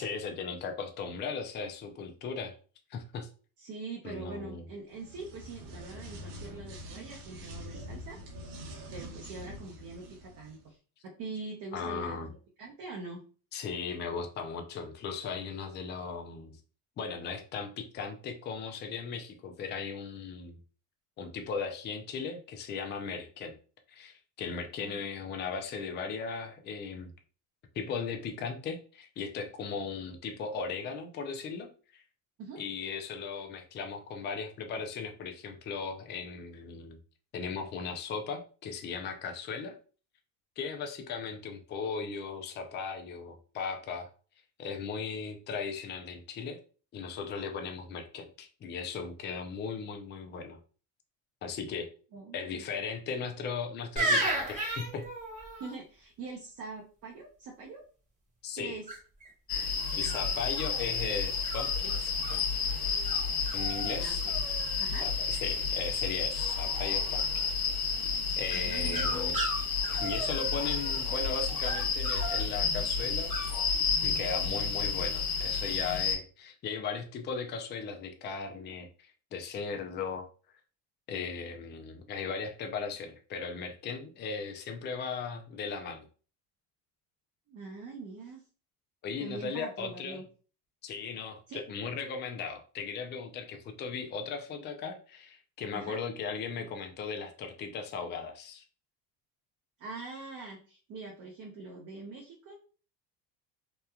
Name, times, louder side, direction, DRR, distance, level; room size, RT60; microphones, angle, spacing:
voice 1, 0.0-2.5 2.9-3.3 4.0-4.6 11.7-12.3 13.5-16.6 17.0-20.6 21.2-23.6 23.9-27.1 27.7-32.0 32.6-37.0 37.3-39.8 40.6-44.1 44.6-46.6 46.9-50.6 51.4-51.9 52.3-55.1 58.4-58.7 59.9-62.2 63.5-64.3 65.0-67.7 68.4-69.4 70.0-73.3 74.0-80.3 81.1-86.1 89.0-90.2 90.8-98.6, left 5 dB, 25° left, 5 dB, 0.4 m, -37 dB
voice 2, 3.6-8.2 8.9-10.8 11.0-13.2 24.8-25.0 32.4-32.6 52.1-52.6 55.6-57.8 58.6-58.9 64.0-64.3 64.7-65.1 68.5-69.4 87.5-88.4 89.2-90.2 91.5-91.6 95.7-96.0 99.8-102.6, right 3 dB, 45° right, 0 dB, 0.7 m, -43 dB
sound 1, 4.9-10.6, equal, 75° right, 1.0 m, -45 dB
sound 2, 54.0-55.7 58.9-59.3 60.0-60.8 61.4-62.4 63.1-63.2 63.5-64.8 68.5-71.0 71.5-72.4 73.3-73.5, right 2 dB, 15° right, 1.1 m, -34 dB
sound 3, 59.5-76.2, left 5 dB, 55° left, 0.8 m, -31 dB
2.9 x 2.3 x 2.3 m, 0.39 s
supercardioid pair, 115°, 44 cm